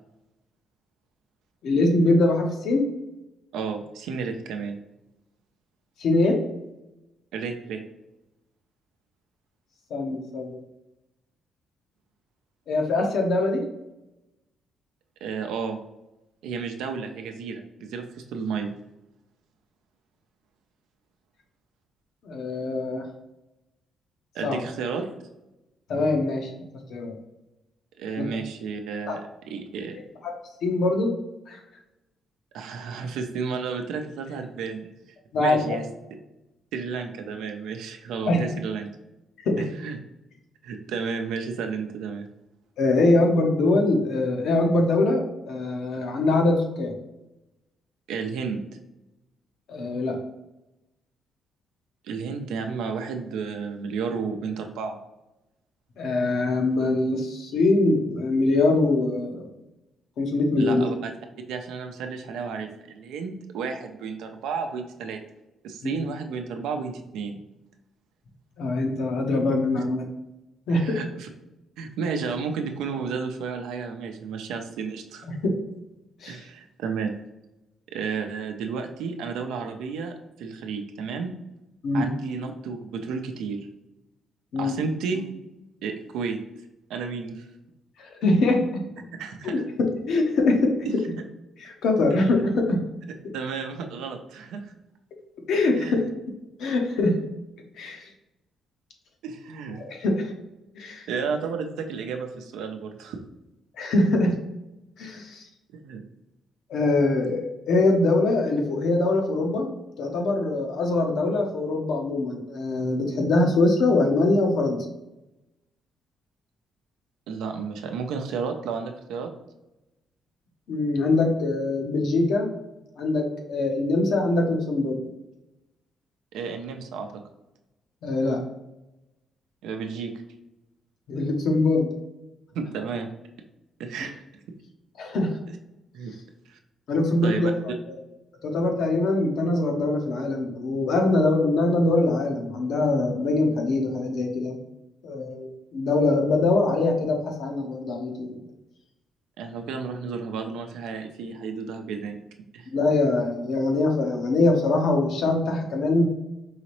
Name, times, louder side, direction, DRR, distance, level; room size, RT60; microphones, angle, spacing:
voice 1, 1.6-2.9 6.0-6.4 9.9-10.6 12.7-13.6 22.2-23.1 24.4-24.6 25.9-26.5 26.9-27.1 28.2-28.3 29.1-29.2 30.6-31.1 31.5-31.6 35.3-35.8 38.3-38.4 39.4-39.6 42.8-46.9 49.7-50.2 56.0-59.4 60.2-60.8 65.8-65.9 68.6-70.0 70.7-71.0 75.3-75.5 76.2-76.4 81.8-82.1 84.5-84.8 88.0-88.8 89.4-89.6 90.1-90.8 91.6-92.8 95.5-96.0 96.6-97.2 97.8-98.1 99.8-100.3 100.7-101.1 103.8-104.3 105.0-105.5 106.7-114.8 120.7-122.5 123.0-125.0 128.0-128.4 131.1-131.9 135.0-135.3 136.9-138.0 138.4-144.6 145.0-148.4 152.7-156.0, left 2 dB, 75° left, 2 dB, 0.9 m, -23 dB
voice 2, 3.5-4.8 7.3-7.8 15.2-15.8 16.4-18.7 24.3-25.1 28.0-30.0 32.5-34.9 35.4-35.8 36.7-38.9 39.8-40.0 40.6-42.3 48.1-48.6 52.0-55.0 60.6-61.1 61.5-65.2 65.6-67.4 70.7-71.3 71.8-75.2 76.3-77.1 77.9-81.3 81.9-83.7 84.6-85.4 85.8-86.4 86.9-87.4 89.2-89.5 90.9-91.0 93.3-94.6 95.8-95.9 99.2-99.8 101.1-103.2 105.7-106.0 117.3-119.3 126.3-127.2 129.6-130.1 132.5-133.1 133.8-134.6 135.9-136.1 136.5-136.6 137.2-137.5 149.4-152.2 152.5-152.7, right 5 dB, 90° right, 5 dB, 0.5 m, -32 dB
4.7 x 2.9 x 3.1 m, 0.97 s
cardioid pair, 90°, 0 cm